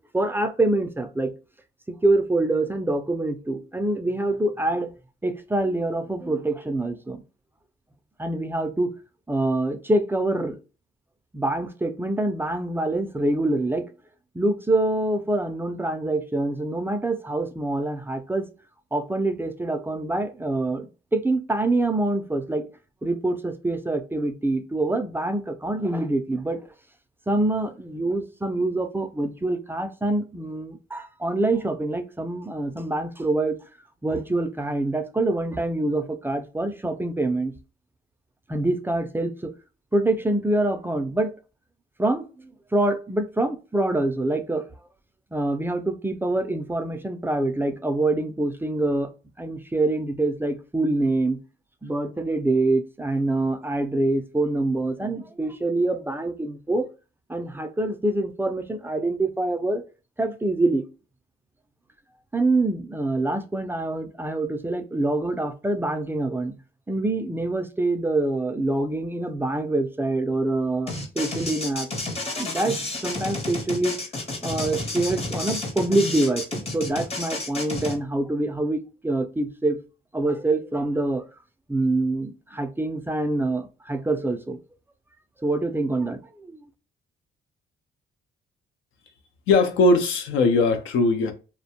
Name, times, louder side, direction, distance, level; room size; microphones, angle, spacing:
voice 1, 0.1-1.3 1.9-4.9 5.2-7.2 8.2-8.9 9.3-10.6 11.3-13.9 14.3-18.5 18.9-22.7 23.0-26.7 27.3-33.6 34.0-37.6 38.5-39.5 39.9-41.3 42.0-44.7 45.3-49.1 49.4-51.4 51.8-56.9 57.3-59.8 60.2-60.8 62.3-66.6 66.9-71.9 72.4-72.8 73.0-73.9 74.4-79.8 80.1-81.2 81.7-84.6 85.4-86.6, right 2 dB, 10° right, 0.3 m, -25 dB
sound 1, 70.9-78.0, left 2 dB, 30° left, 0.7 m, -31 dB
voice 2, 89.5-91.3, left 3 dB, 85° left, 0.5 m, -19 dB
2.4 x 2.1 x 2.7 m
cardioid pair, 90°, 20 cm